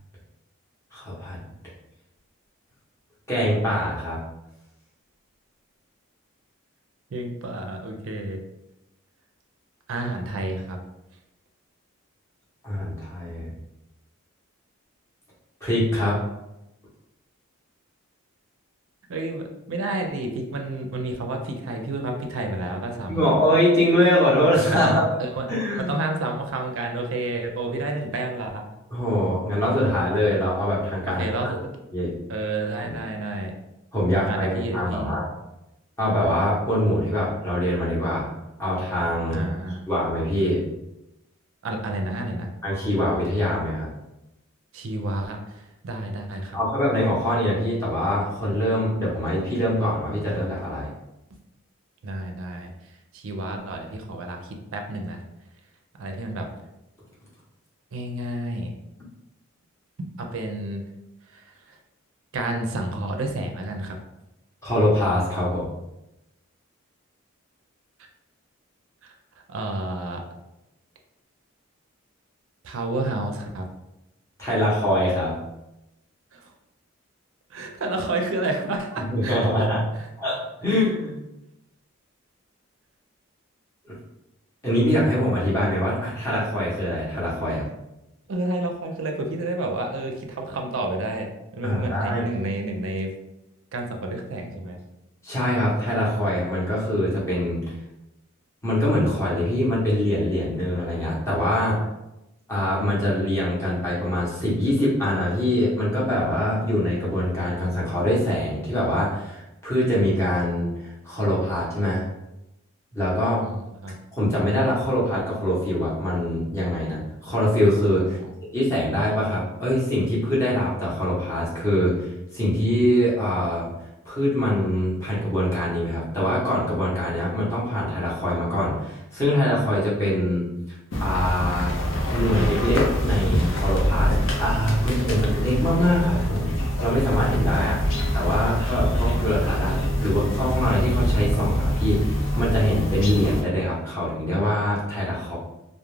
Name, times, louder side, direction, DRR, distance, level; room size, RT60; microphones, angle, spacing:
voice 1, 0.9-1.4 3.3-4.2 12.6-13.5 15.6-16.2 23.1-24.9 25.5-26.0 28.9-31.3 31.9-32.1 32.8-32.9 33.9-35.3 36.0-38.3 38.6-39.4 39.9-40.6 42.6-43.9 46.5-50.9 64.6-65.7 74.4-75.4 79.1-79.8 80.2-81.1 83.9-84.0 84.6-87.7 91.6-92.2 95.2-97.6 98.6-101.8 102.5-112.1 112.9-113.4 114.1-118.2 118.5-123.7 124.0-131.9 132.1-136.5 136.8-137.8 138.1-145.4, left 1 dB, 15° left, -8 dB, 0.8 m, -23 dB
voice 2, 7.1-8.4 9.9-10.8 19.1-23.3 24.7-25.5 25.9-28.7 31.0-31.6 32.3-33.5 34.2-35.1 39.3-39.8 41.6-42.5 44.7-46.6 52.0-52.7 53.1-55.2 56.0-56.5 57.9-58.7 60.2-60.8 61.3-61.8 62.3-63.9 69.0-69.1 69.5-70.2 72.6-73.7 76.3-76.4 77.5-79.6 88.3-93.1 93.7-94.8 113.4-114.0 118.0-118.3, right 2 dB, 65° right, 3 dB, 0.4 m, -30 dB
sound 1, 130.9-143.4, equal, 65° left, 0.5 m, -24 dB
2.3 x 2.0 x 3.1 m, 0.92 s
head